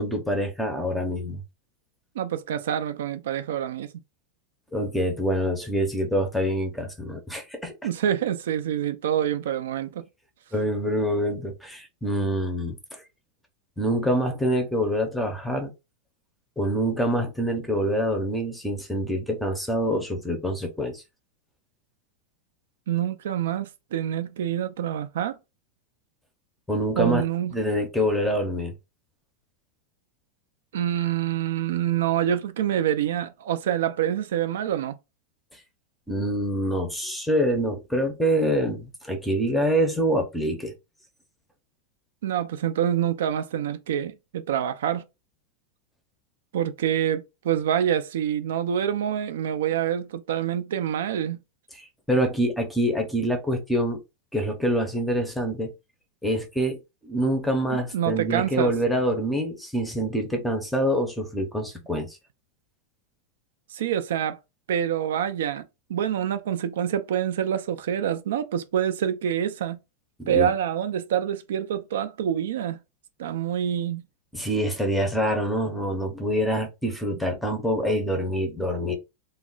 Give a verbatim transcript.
tu pareja ahora mismo? No, pues casarme con mi pareja ahora mismo. Ok, bueno, eso quiere decir que todo está bien en casa, ¿no? Sí, sí, sí, sí, todo bien por el momento. Todo bien por un momento. Mm, nunca más tener que volver a trabajar o nunca más tener que volver a dormir sin sentirte cansado o sufrir consecuencias. Nunca más tener que ir a trabajar O nunca o más nunca. tener que volver a dormir. Mm, no, yo creo que me vería, o sea, ¿la apariencia se ve mal o no? Mm, no sé, no creo que aquí diga eso o aplique. No, pues entonces nunca más tener que, que trabajar, porque pues vaya, si no duermo eh, me voy a ver totalmente mal. Pero aquí, aquí, aquí la cuestión, que es lo que lo hace interesante, es que nunca más No te tendrías que cansas. volver a dormir sin sentirte cansado o sufrir consecuencias. Sí, o sea, pero vaya, bueno, una consecuencia pueden ser las ojeras, no, pues puede ser que esa, pero a Yo, la onda, estar despierto toda tu vida, está muy, sí, estaría raro, ¿no? No, no pudieras disfrutar tampoco, ey, dormir, dormir.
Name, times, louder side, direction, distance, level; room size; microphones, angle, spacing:
voice 1, 0.0-1.4 4.7-7.7 10.5-13.0 13.8-15.7 16.6-21.0 26.7-27.3 27.5-28.8 36.1-40.7 51.8-54.0 54.3-55.7 56.2-62.2 70.2-70.5 74.3-78.9, equal, ahead, 0.5 m, -26 dB
voice 2, 2.2-3.9 7.8-10.0 22.9-25.4 27.0-27.5 30.7-35.0 42.2-45.0 46.5-51.4 57.7-58.7 63.7-64.4 64.7-69.8 70.3-72.8 73.2-74.0, right 10 dB, 85° right, 0.4 m, -26 dB
2.3 x 2.0 x 3.8 m
supercardioid pair, 165°, 0 cm